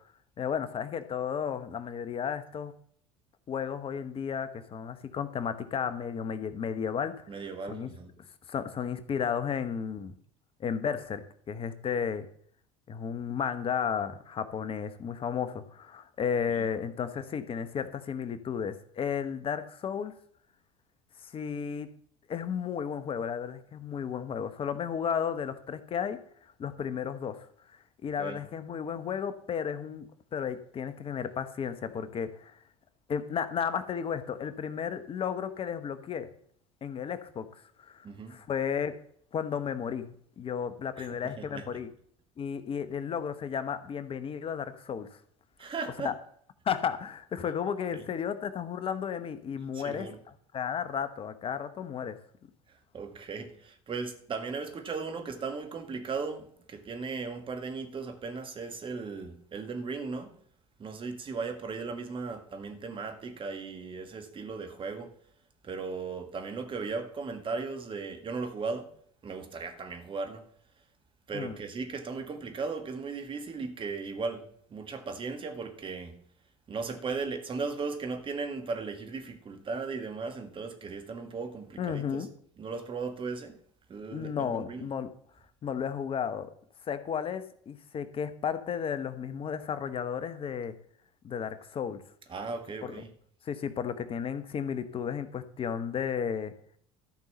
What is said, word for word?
Eh, bueno, sabes que todo, la mayoría de estos juegos hoy en día que son así con temática medio meye- medieval son, Medieval. ins- Ajá. son, son inspirados en, en Berserk, que es este, es un manga japonés muy famoso. Eh, Ok. entonces sí, tiene ciertas similitudes. El Dark Souls sí es muy buen juego, la verdad es que es muy buen juego. Solo me he jugado de los tres que hay, los primeros dos. Y la verdad es Ok. que es muy buen juego, pero es un, pero ahí tienes que tener paciencia porque eh, na- nada más te digo esto, el primer logro que desbloqueé en el Xbox Ujú. fue cuando me morí. Yo la primera vez que me morí. Y, y el logro se llama Bienvenido a Dark Souls. O sea, fue como que en serio te estás burlando de mí y mueres Sí. a cada rato, a cada rato mueres. Ok, pues también he escuchado uno que está muy complicado, que tiene un par de añitos apenas, es el Elden Ring, ¿no? No sé si vaya por ahí de la misma también temática y ese estilo de juego, pero también lo que veía comentarios de, yo no lo he jugado, me gustaría también jugarlo, pero que Mm. sí, que está muy complicado, que es muy difícil y que igual, mucha paciencia porque no se puede, ele- son de los juegos que no tienen para elegir dificultad y demás, entonces que sí están un poco complicaditos. Ujú. ¿No lo has probado tú ese? El de Elden No, Ring. no, no lo he jugado. Sé cuál es y sé que es parte de los mismos desarrolladores de, de Dark Souls. Ah, ok, ok. Por lo, sí, sí, por lo que tienen similitudes en cuestión de,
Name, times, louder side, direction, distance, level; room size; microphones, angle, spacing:
voice 1, 0.4-2.7 3.5-7.9 8.5-10.1 10.6-11.2 11.5-12.3 12.9-20.1 21.2-21.9 22.3-26.2 26.6-27.4 28.0-30.1 30.3-32.5 33.1-36.3 36.8-37.5 37.8-38.9 39.3-41.9 42.4-45.1 46.0-46.1 46.6-50.1 50.5-52.2 71.3-71.6 81.8-82.3 84.1-85.1 85.6-86.5 86.9-90.7 91.2-92.0 92.8-93.0 93.4-96.5, left 7 dB, 35° left, 1.1 m, -33 dB
voice 2, 7.3-8.1 16.5-16.6 28.2-28.4 38.0-38.4 41.0-41.7 45.6-46.1 47.9-48.0 49.7-50.2 52.9-60.3 60.8-65.2 65.6-68.9 69.2-70.4 71.3-76.2 76.7-82.3 82.6-83.6 83.9-84.9 92.3-93.1, right 4 dB, 30° right, 1.8 m, -37 dB
13.5 x 5.6 x 7.0 m
figure-of-eight pair, 65°, 17 cm